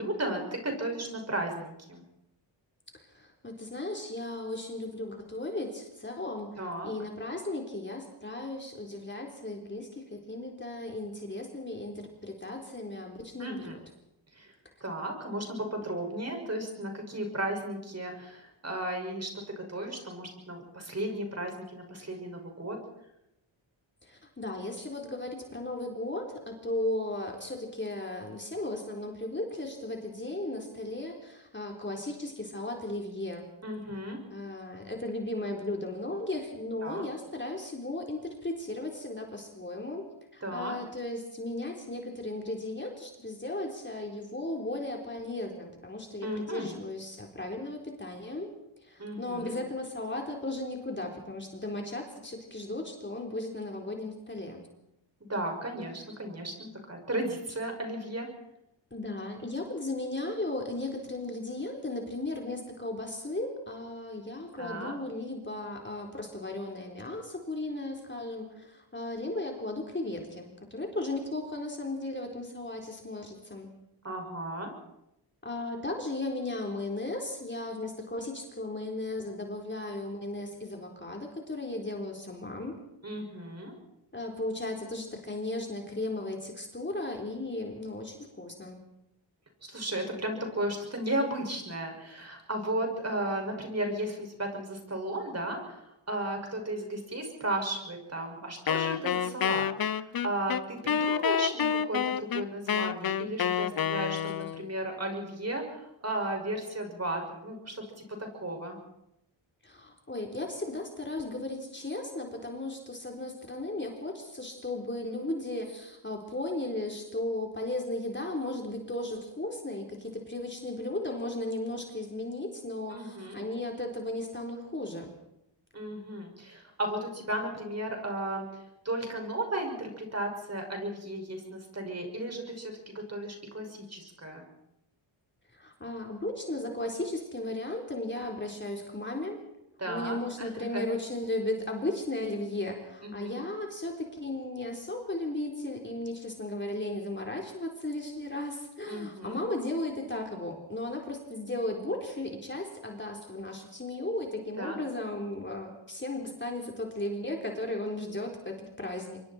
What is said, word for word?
блюда ты готовишь на праздники? Ой, ты знаешь, я очень люблю готовить в целом, и Так. на праздники я стараюсь удивлять своих близких какими-то интересными интерпретациями обычных Мгм. блюд. Так, можно поподробнее? То есть на какие праздники, а, и что ты готовишь? Там, может быть, на вот последние праздники, на последний Новый год? Да, если вот говорить про Новый год, а, то все-таки все мы в основном привыкли, что в этот день на столе а, классический салат оливье. Мгм. А, Это любимое блюдо многих, но Так, я стараюсь его интерпретировать всегда по-своему. А, так. То есть менять некоторые ингредиенты, чтобы сделать а, его более полезным, потому что я Мгм. придерживаюсь а, правильного питания. Но без Мгм. этого салата тоже никуда, потому что домочадцы все-таки ждут, что он будет на новогоднем столе. Да, конечно, конечно, такая традиция оливье. Да, и я вот заменяю некоторые ингредиенты. Например, вместо колбасы а, я кладу Так. либо а, просто вареное мясо куриное, скажем, а, либо я кладу креветки, которые тоже неплохо на самом деле в этом салате смотрятся. Ага. А, также я меняю майонез. Я вместо классического майонеза добавляю майонез из авокадо, который я делаю сама. Мгм. Э, Получается тоже такая нежная кремовая текстура и ну, очень вкусно. Слушай, это прям такое что-то необычное. А вот, э, например, если у тебя там за столом, да, а, кто-то из гостей спрашивает там: "А что же это за салат?" А, ты придумываешь ему какое-то другое название или же ты оставляешь там, например, оливье, а, версия два, там, ну, что-то типа такого? Ой, я всегда стараюсь говорить честно, потому что, с одной стороны, мне хочется, чтобы люди а, поняли, что полезная еда может быть тоже вкусной, и какие-то привычные блюда можно немножко изменить, но Мгм. они от этого не станут хуже. Мгм. А вот у тебя, например, а, только новая интерпретация оливье есть на столе или же ты все таки готовишь и классическое? А, Обычно за классическим вариантом я обращаюсь к маме. У меня Так. муж, например, очень любит обычное оливье, а я Мгм. все-таки не особо любитель, и мне, честно говоря, лень заморачиваться лишний раз. А Мгм. мама делает и так его, но она просто сделает больше и часть отдаст в нашу семью, и таким Так. образом а, всем достанется тот оливье, который он ждет в этот праздник.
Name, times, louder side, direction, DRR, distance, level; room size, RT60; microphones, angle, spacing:
voice 1, 0.0-2.0 6.6-6.9 13.4-13.8 14.3-14.5 14.8-22.8 33.6-34.2 36.8-37.1 40.4-40.8 46.2-46.7 49.0-49.6 55.2-58.3 64.6-65.0 74.0-74.7 83.0-83.7 89.6-108.8 122.9-123.4 125.7-134.4 139.8-140.8 143.0-143.4 148.9-149.4 154.6-154.8, right 1 dB, 30° right, 3 dB, 6.1 m, -35 dB
voice 2, 3.1-6.5 6.8-13.7 24.0-33.5 34.3-40.0 40.3-48.5 48.8-54.6 58.9-73.7 75.4-82.8 84.1-88.8 109.6-125.1 135.5-139.4 139.9-159.2, left 2 dB, 25° left, 1 dB, 4.0 m, -36 dB
Wind instrument woodwind instrument, 98.7-104.7, left 8 dB, 50° left, 0.8 m, -29 dB
26.0 x 23.0 x 4.5 m, 0.83 s
cardioid pair, 70°, 48 cm